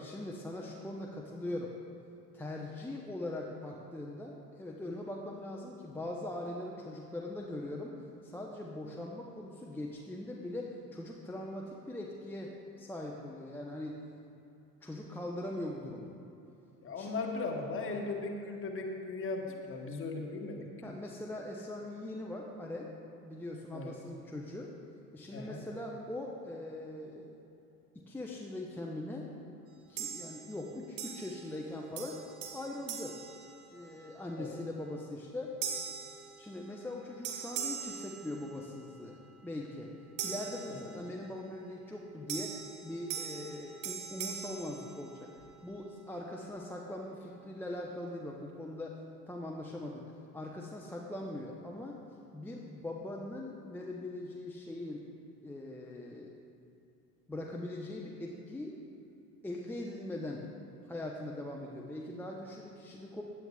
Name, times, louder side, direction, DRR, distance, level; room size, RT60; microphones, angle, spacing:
voice 1, 0.0-1.7 2.3-7.9 8.2-14.0 14.8-16.2 17.0-17.2 20.8-22.9 23.2-24.7 25.1-27.3 27.9-29.3 29.9-32.2 32.5-33.2 33.7-35.5 36.4-39.9 40.2-42.5 42.8-45.3 45.6-49.0 49.3-50.0 50.3-52.0 52.3-55.0 55.4-56.3 57.3-58.8 59.4-60.4 60.9-63.2, left 1 dB, 5° left, -1 dB, 0.7 m, -41 dB
voice 2, 16.8-20.7 23.7-23.9 25.3-25.6 34.4-34.5 40.7-40.9, left 3 dB, 25° left, 2 dB, 1.3 m, -37 dB
sound 1, 30.0-30.6 31.0-31.7 32.0-34.1 34.6-34.9 35.6-36.9 37.2-38.9 40.2-41.4 42.3-45.5, right 7 dB, 60° right, 1.3 m, -42 dB
16.0 x 9.8 x 2.4 m, 2.9 s
figure-of-eight pair, 70°, 48 cm